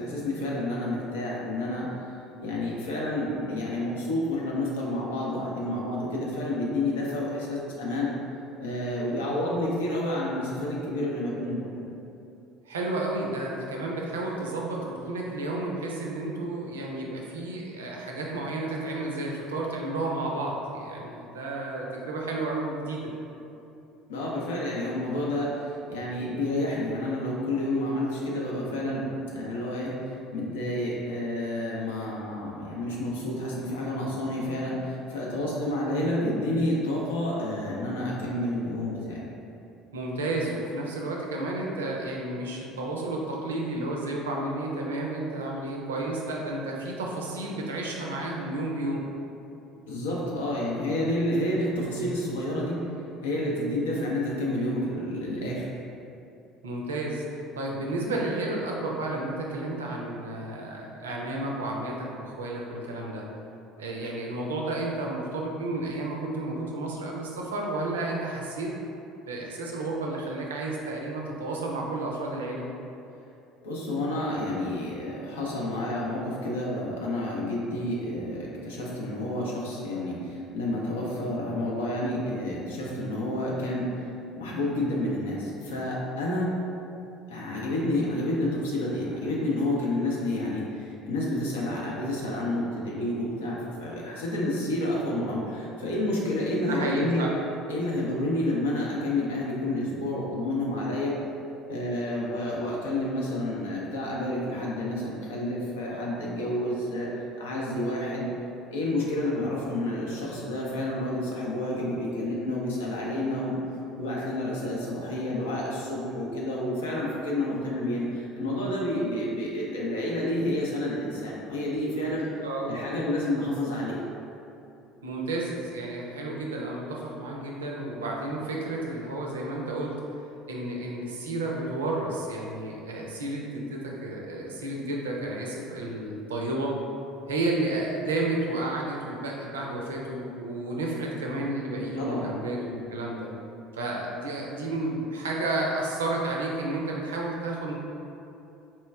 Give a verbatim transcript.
بيحسسني فعلًا إن أنا مرتاح وإن أنا يعني فعلًا يعني مبسوط وإحنا بنفطر مع بعض وقاعدين مع بعض وكده، فعلًا بيدّيني دفى وإحساس أمان، آآ وبيعوّضني كتير أوي عن المسافات الكبيرة اللي ما بيننا. حلو أوي، ده أنت كمان بتحاول تضبّط روتينك اليومي بحيث إن أنتم يعني يبقى في آآ حاجات معيّنة تتعمل زي الفطار تعملوها مع بعض، يعني ده تجربة حلوة أوي وجديدة. آه بالفعل يعني هو الموضوع ده يعني بيريحني، يعني أنا لو كل يوم ما عملتش كده بابقى فعلًا يعني اللي هو إيه، متضايق آآ ما ما يعني مش مبسوط، حاسس إن في حاجة ناقصاني فعلًا، فتواصلي مع العيلة بيدّيني طاقة آآ إن أنا أكمّل اليوم بتاعي. ممتاز، وفي نفس الوقت كمان أنت يعني مش التواصل التقليدي اللي هو إزيكم عاملين إيه، تمام، أنت عامل إيه، كويس، لأ ده أنت في تفاصيل بتعيشها معاهم يوم بيوم. بالضبط آه، يعني هي دي ال هي دي التفاصيل الصغيّرة دي، هي اللي بتدّيك دافع إن أنت تكمّل يومك لل للآخر. ممتاز. طيب بالنسبة للعيلة الأكبر بقى لمّا أنت اتكلمت عن آه، أعمامك وعماتك وأخوالك والكلام ده، آآ يعني الموضوع ده أنت مرتبط بيه من أيام ما كنت موجود في مصر قبل السفر، والّا أنت حسيت بإحساس الغربة اللي خلّاك عايز تقريبًا تتواصل مع كل أفراد العيلة؟ بُص، هو أنا يعني حصل معايا موقف كده، أنا جدي آآ اكتشفت إن هو شخص يعني لمّا توفى رحمه الله يعني آآ اكتشفت إن هو كان محبوب جدًا من الناس، فأنا عجبتني عجبتني التفصيلة ديّة، عجبتني إن هو كان الناس ن يعني الناس بتسأل ع بتسأل عنه وبتدعي له وبتاع، ف فحسيت إن السيرة أقوى من الأمر، فإيه المشكلة، إيه اللي ده حقيقي هيضرني فعلًا. إيه اللي هيضرني لمّا أنا أكلم أهلي كل أسبوع وأطمنهم عليَّ آآ و وأكلّم مثلًا بتاع أبارك لحد مثلًا خلِّف، حد اتجوّز، أعزّي واحد، إيه المشكلة لمّا يعرفوا إن الشخص ده فعلًا راجل صاحب واجب وبيكلّمنا وبيسأل علينا و وبيبعت لنا رسائل صباحية، دعاء الصبح وكده وفعلًا فاكرنا ومهتم بينا. الموضوع ده بي بي بي ال العيلة دي هي سَنَد الإنسان وهي دي فعلًا آه. الحاجة اللي لازم نحافظ عليها. ممتاز، يعني حلو جدًا، أنا متّفق معاك جدًا، وبعدين فكرة اللي هو زي ما أنت قُلت إن إن السيرة بتورّث، يعني آآ سيرة جدتك آآ سيرة جدك أنا آسف الطيبة، هي اللي دامت وقعدت واتبقت بعد وفاته، ونفعت كمان لباقي طبعًا. الأولاد والكلام ده، فدي دي م حاجة أثّرت عليك إن أنت بتحاول تاخد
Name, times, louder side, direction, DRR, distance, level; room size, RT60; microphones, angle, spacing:
voice 1, 0.0-2.1 2.4-8.1 8.6-11.9 24.1-39.3 49.9-52.8 53.2-55.8 73.6-84.0 84.4-86.5 87.3-97.3 97.7-101.2 101.7-107.1 107.4-108.3 108.7-122.2 122.7-124.1 142.0-142.3, left 1 dB, 75° left, -4 dB, 0.6 m, -29 dB
voice 2, 12.7-23.1 39.9-49.0 56.6-63.3 63.8-68.7 69.3-72.7 96.7-97.3 122.4-122.8 125.0-129.9 130.5-136.8 137.3-143.3 143.7-147.7, right 2 dB, 80° right, -1 dB, 0.4 m, -31 dB
4.3 x 3.0 x 2.2 m, 2.8 s
figure-of-eight pair, 60°, 0 cm